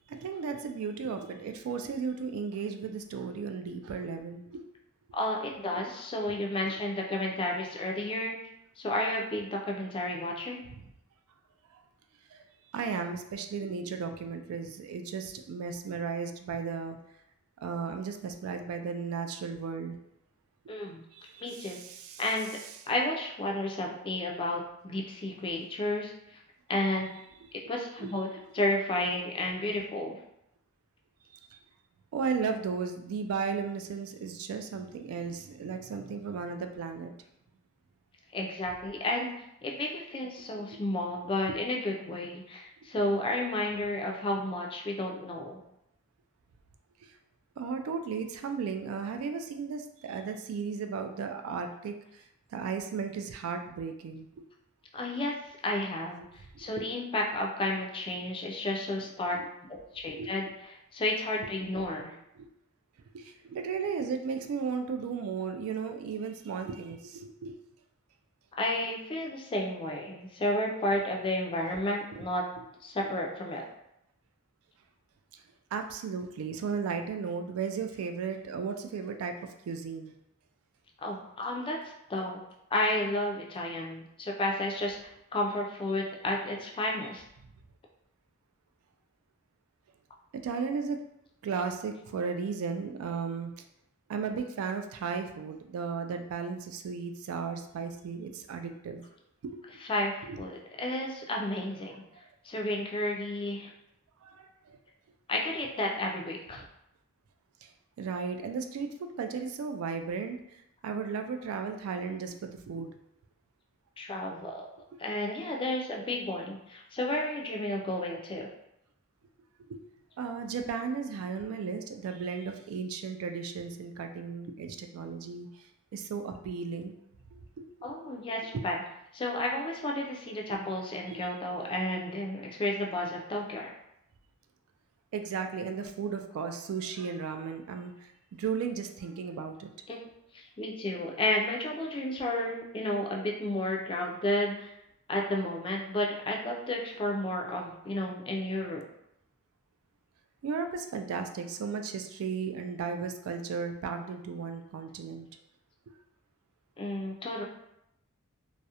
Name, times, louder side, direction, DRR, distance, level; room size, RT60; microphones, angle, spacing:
voice 1, 0.1-4.6 6.6-6.7 10.7-10.8 11.7-11.8 12.3-12.4 12.7-17.0 17.6-20.0 21.1-22.2 28.0-28.1 31.5-31.6 32.1-37.1 41.5-41.6 45.4-45.5 47.6-52.2 52.5-54.4 56.5-56.9 59.3-59.5 60.2-60.3 62.4-62.5 63.1-67.5 73.0-73.1 75.7-80.1 90.3-91.0 91.4-93.5 94.1-99.0 99.4-99.6 100.3-100.4 102.1-102.2 104.2-104.8 107.6-107.7 108.0-110.4 110.8-112.9 119.7-119.8 120.2-125.5 125.9-126.9 127.3-127.6 128.0-128.1 128.5-128.6 131.1-131.3 135.1-138.1 138.4-139.7 150.4-155.3, right 5 dB, 85° right, 11 dB, 0.3 m, -35 dB
voice 2, 5.1-8.4 8.8-10.6 20.7-21.0 21.4-21.8 22.2-22.5 22.9-26.4 26.7-27.1 27.7-28.3 28.5-30.2 38.3-39.3 39.6-45.6 54.9-55.4 55.6-56.3 56.6-59.4 59.9-60.5 60.9-62.1 68.6-72.4 72.8-73.6 81.0-82.4 82.7-87.2 99.8-102.0 102.4-103.7 105.3-106.6 114.0-114.7 115.0-118.5 127.8-128.8 129.1-133.7 139.9-140.0 140.3-144.7 145.1-148.8 156.8-157.4, left 1 dB, 25° left, 0 dB, 0.3 m, -32 dB
2.3 x 2.0 x 2.7 m, 0.80 s
head